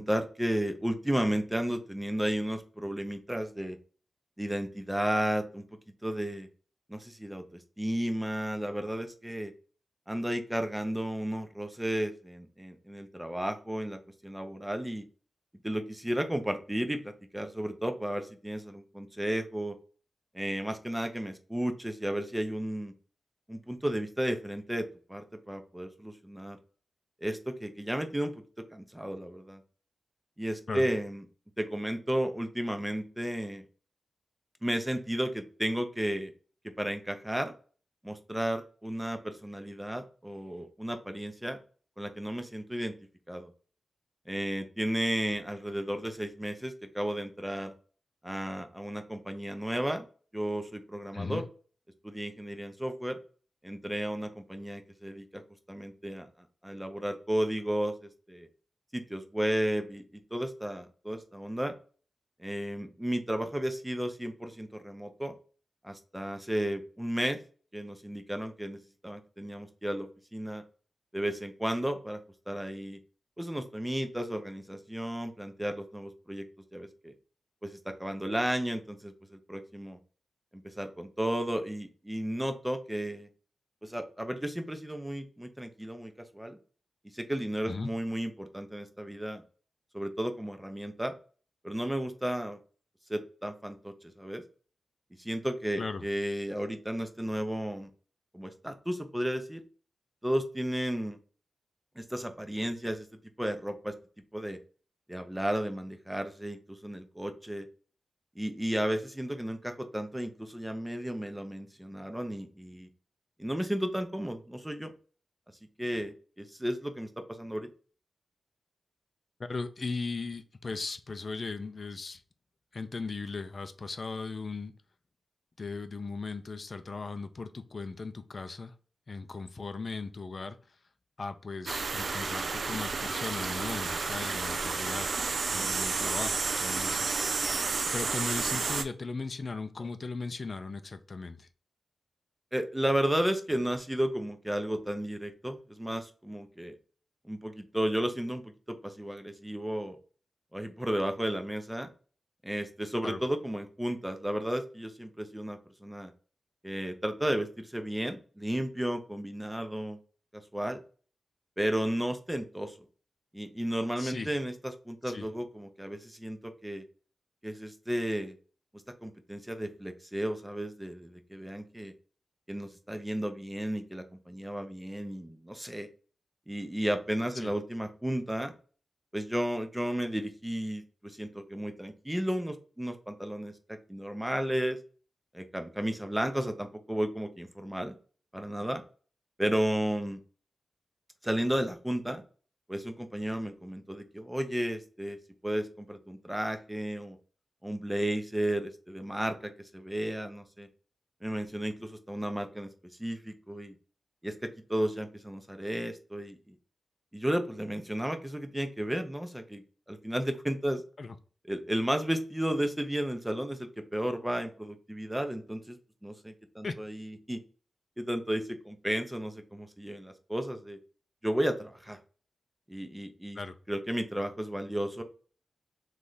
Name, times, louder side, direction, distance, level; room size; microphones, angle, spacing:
voice 1, 0.0-3.8 4.4-5.6 6.0-6.5 6.9-9.5 10.1-15.1 15.6-19.7 20.3-22.9 23.5-26.6 27.2-28.4 28.7-29.6 30.4-31.2 31.6-33.6 34.6-36.3 36.8-37.5 38.0-41.6 42.0-42.9 43.3-43.5 44.3-47.7 48.2-50.1 50.3-51.4 52.0-53.2 53.6-55.4 55.7-56.3 56.6-58.5 58.9-61.7 62.4-65.3 65.8-67.4 67.7-68.8 69.0-70.6 71.1-72.2 72.5-73.0 73.4-76.4 76.7-77.1 77.6-80.0 80.5-83.3 83.8-86.6 87.1-89.4 89.9-91.1 91.6-92.6 93.1-94.4 95.2-97.9 98.3-99.6 100.2-101.2 102.0-103.1 103.4-103.9 104.3-104.6 105.1-107.7 108.4-112.9 113.4-114.9 115.8-117.7 135.6-135.7 142.5-146.7 147.2-150.0 150.5-151.9 152.4-156.1 156.6-160.0 160.5-160.8 161.6-162.7 163.3-166.8 167.4-168.4 169.0-171.9 172.5-175.9 176.5-178.5 179.1-184.8 185.3-187.9 188.3-188.8 189.4-190.2 191.2-192.2 192.7-195.2 195.4-197.2 197.6-200.7 201.2-202.7 203.0-203.7 204.2-206.5 207.1-209.6 209.9-210.8 211.5-217.4 218.0-220.8 221.2-222.0 222.7-223.4 223.7-225.0, right 1 dB, 10° right, 0.6 m, -33 dB
voice 2, 51.1-51.4 87.7-87.9 95.8-96.0 119.4-122.2 122.7-124.7 125.6-128.7 129.1-130.6 131.2-135.1 135.5-137.4 137.9-141.5 153.0-153.2 164.0-164.3 165.0-165.3 177.3-177.5 211.0-211.1 216.6-216.7 223.3-223.5, left 4 dB, 45° left, 0.4 m, -37 dB
sound 1, 131.7-138.8, right 4 dB, 60° right, 0.4 m, -31 dB
3.5 x 3.2 x 3.9 m
wide cardioid pair, 110°, 0 cm